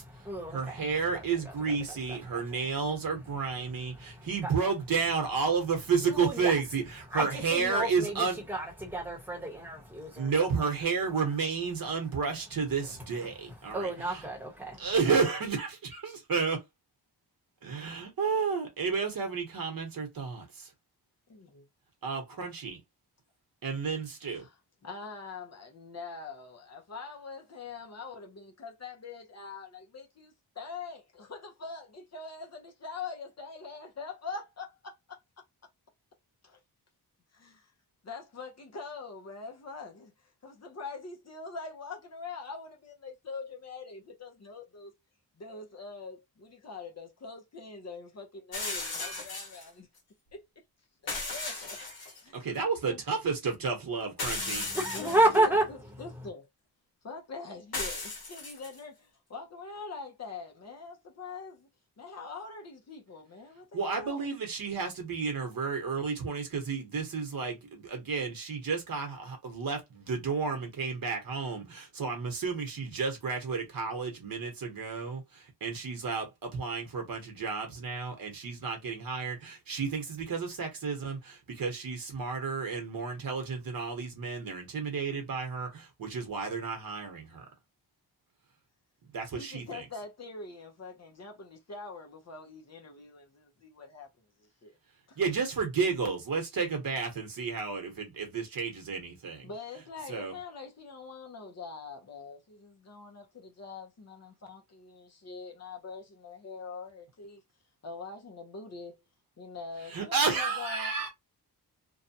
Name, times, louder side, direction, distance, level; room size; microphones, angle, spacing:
voice 1, 0.0-2.7 3.6-4.5 6.0-6.6 7.1-10.3 10.6-10.7 13.1-14.9 54.4-55.7 56.0-56.3, right 1 dB, 5° right, 0.9 m, -32 dB
voice 2, 0.5-8.4 10.2-14.2 14.8-16.6 17.6-20.7 22.0-22.8 23.6-24.5 52.3-54.7 63.7-87.4 89.1-89.8 95.2-99.5 100.1-100.4 109.9-111.1, right 5 dB, 55° right, 1.0 m, -31 dB
voice 3, 21.3-21.7 24.3-24.6 24.8-35.2 36.4-36.6 37.3-37.7 38.0-40.1 40.4-44.9 45.4-49.9 50.3-50.4 51.0-51.8 52.2-52.5 52.8-53.0 54.9-56.5 57.0-61.7 62.0-64.3 89.3-94.1 94.4-94.8 95.1-95.2 99.4-107.4 107.8-109.0 109.4-111.1, left 4 dB, 40° left, 0.7 m, -44 dB
sound 1, 48.5-49.7 51.1-52.2 52.6-52.7 54.2-55.4 57.7-58.8, left 3 dB, 65° left, 1.2 m, -36 dB
2.7 x 2.2 x 2.7 m
wide cardioid pair, 165°, 40 cm